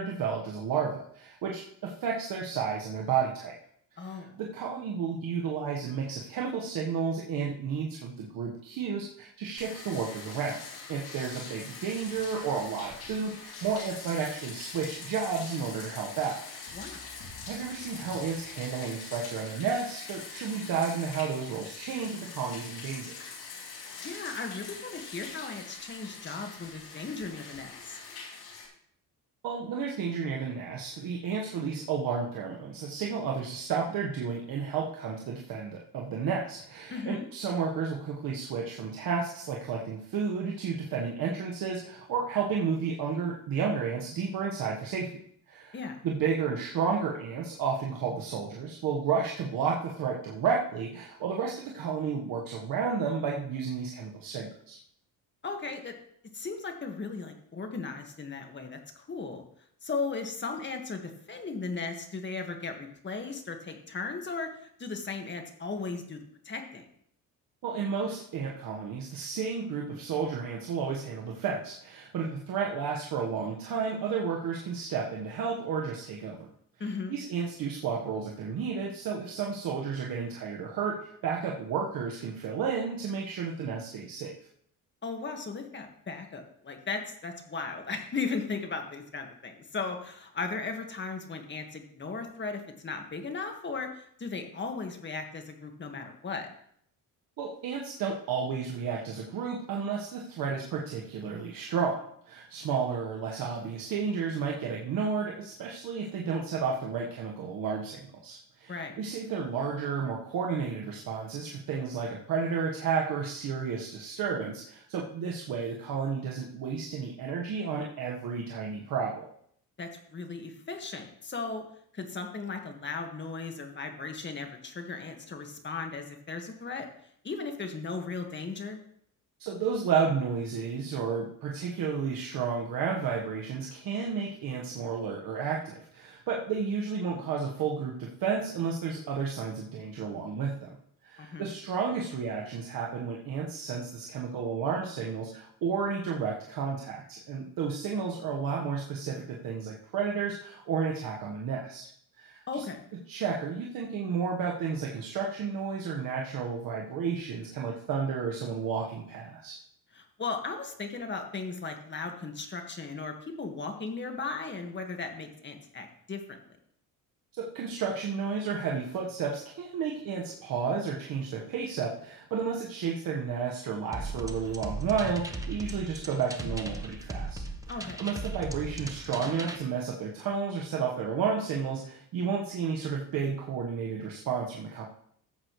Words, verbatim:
developed as a larva, which affects their size and their body type. Oh. The colony will utilize a mix of chemical signals and needs from the group cues to shift the workers around. If there's a big danger or a lot of food, more ants might actually switch jobs in order to help out. Wow. Have you ever seen how ants handle any pressure on their nest, or should we dive into how those roles change with the colony's in danger? Yeah, I really want to hear how ants change jobs when there's danger near the nest. Well, when there's danger near the nest, the ants release alarm pheromones that signal others to stop what they're doing and help come to the defense of the nest. Mm-hmm. And some workers will quickly switch from tasks like collecting food to defending entrances or helping move the younger, the younger ants deeper inside for safety. Yeah. The bigger and stronger ants, often called the soldiers, will rush to block the threat directly, while the rest of the colony works around them by using these chemical signals. Okay, that it seems like they're really like organized in that way. That's cool. So if some ants are defending the nest, do they ever get replaced or take turns, or do the same ants always do the protecting? Well, in most ant colonies, the same group of soldier ants will always handle defense. But if the threat lasts for a long time, other workers can step in to help or just take over. Mm-hmm. These ants do swap roles if they're needed, so if some soldiers are getting tired or hurt, backup workers can fill in to make sure that the nest stays safe. Oh wow, so they've got backup. Like that's that's wild. I didn't even think about these kind of things. So are there ever times when ants ignore a threat if it's not big enough, or do they always react as a group no matter what? Well, ants don't always react as a group unless the threat is particularly strong. Smaller or less obvious dangers might get ignored, especially if they don't set off the right chemical alarm signals. Right. They save their larger, more coordinated responses for things like a predator attack or a serious disturbance, so this way the colony doesn't waste any energy on every tiny problem. That's really efficient. So could something like a loud noise or vibration ever trigger ants to respond as if there's a threat, even if there's no real danger? So those loud noises or particularly strong ground vibrations can make ants more alert or active, but they usually won't cause a full group defense unless there's other signs of danger along with them. The Mhm. strongest reactions happen when ants sense this chemical alarm signals or any direct contact, and those signals are a lot more specific to things like predators or an attack on the nest. Just Okay. to check, are you thinking more about things like construction noise or natural vibrations, kind of like thunder or someone walking past? Well, I was thinking about things like loud construction or people walking nearby and whether that makes ants act differently. So construction noise or heavy footsteps can make ants pause or change their pace up, but unless it shakes their nest or lasts for a really long while, they usually just go back to normal pretty fast. Okay. Unless the vibration is strong enough to mess up their tunnels or set off their alarm signals, you won't see any sort of big coordinated response from the couple.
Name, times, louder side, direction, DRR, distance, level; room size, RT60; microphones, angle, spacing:
voice 1, 0.0-3.5 4.0-10.6 10.9-16.4 16.9-17.1 17.5-23.1 29.4-45.2 45.5-45.8 46.0-54.8 67.6-76.5 77.1-84.4 97.4-102.0 102.3-119.2 129.4-140.7 141.0-151.8 152.2-152.6 153.1-159.6 167.4-177.4 177.8-184.8, right 6 dB, 65° right, -1 dB, 1.4 m, -32 dB
voice 2, 4.0-4.4 16.7-17.1 24.0-28.0 36.9-37.3 45.7-46.0 55.4-55.9 56.3-59.4 59.8-66.2 66.4-66.9 76.8-77.2 85.0-96.5 108.7-109.0 119.8-121.6 121.9-126.9 127.2-128.8 141.2-141.6 152.5-152.8 159.9-166.4 177.7-178.1, left 4 dB, 30° left, 4 dB, 1.8 m, -37 dB
Bathtub (filling or washing), 9.6-28.7, left 5 dB, 80° left, 2.6 m, -43 dB
sound 1, 173.9-179.6, right 2 dB, 10° right, 1.0 m, -37 dB
14.0 x 8.1 x 3.2 m, 0.66 s
cardioid pair, 110°, 37 cm